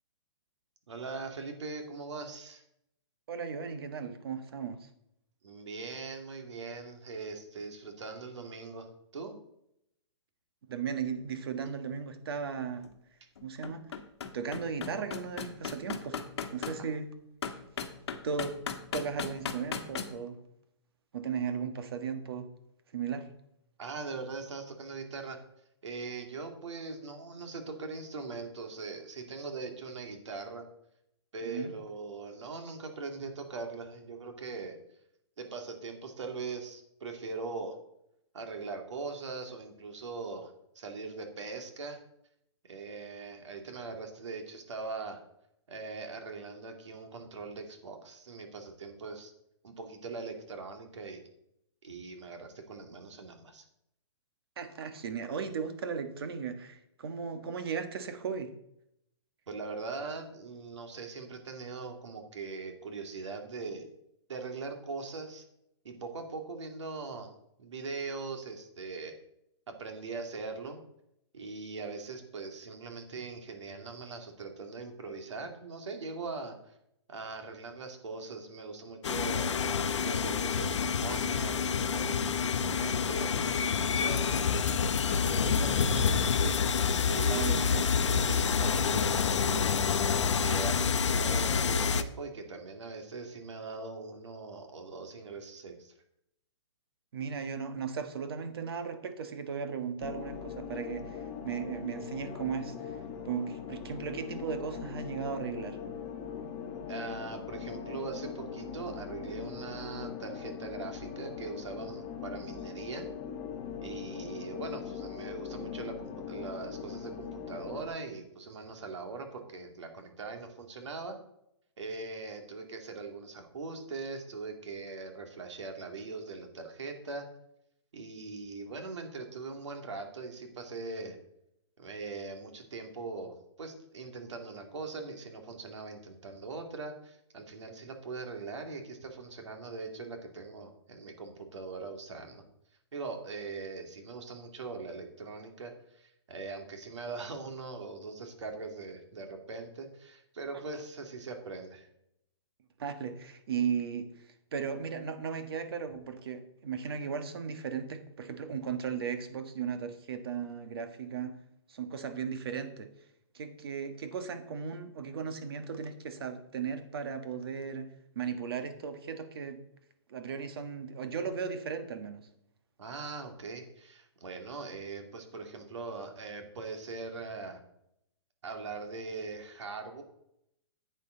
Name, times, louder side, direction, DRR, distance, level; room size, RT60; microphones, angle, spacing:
voice 1, 0.9-2.6 5.4-8.9 9.1-9.3 23.8-25.4 25.8-30.6 31.3-34.8 35.4-37.8 38.3-42.0 42.6-45.2 45.7-49.3 49.6-51.2 51.8-53.6 59.5-63.9 64.3-65.5 65.8-67.3 67.6-69.1 69.7-70.8 71.3-76.8 77.1-87.6 87.9-90.1 90.4-95.9 106.9-113.1 113.8-121.2 121.8-127.3 127.9-131.2 131.8-142.4 142.9-151.9 172.8-177.6 178.4-180.0, right 4 dB, 80° right, 4 dB, 2.4 m, -41 dB
voice 2, 3.3-4.9 10.7-12.9 13.4-13.8 14.3-16.2 16.5-17.1 18.2-18.6 18.9-20.4 21.1-22.5 22.9-23.3 31.4-31.7 54.6-58.5 87.3-87.9 97.1-101.2 101.4-102.9 103.2-105.8 152.8-154.1 154.5-161.4 161.7-162.9 163.3-167.9 168.1-169.6 170.1-172.2, right 6 dB, 55° right, 8 dB, 1.4 m, -36 dB
sound 1, 12.8-12.9 13.4-16.8 17.4-20.1, left 6 dB, 65° left, 1.2 m, -36 dB
Washing Machine Rinse Empty Spin, 79.0-92.0, left 6 dB, 85° left, 0.7 m, -28 dB
sound 2, 100.0-117.9, left 7 dB, 20° left, 0.9 m, -41 dB
11.0 x 8.2 x 3.9 m, 0.78 s
hypercardioid pair, 170°, 15 cm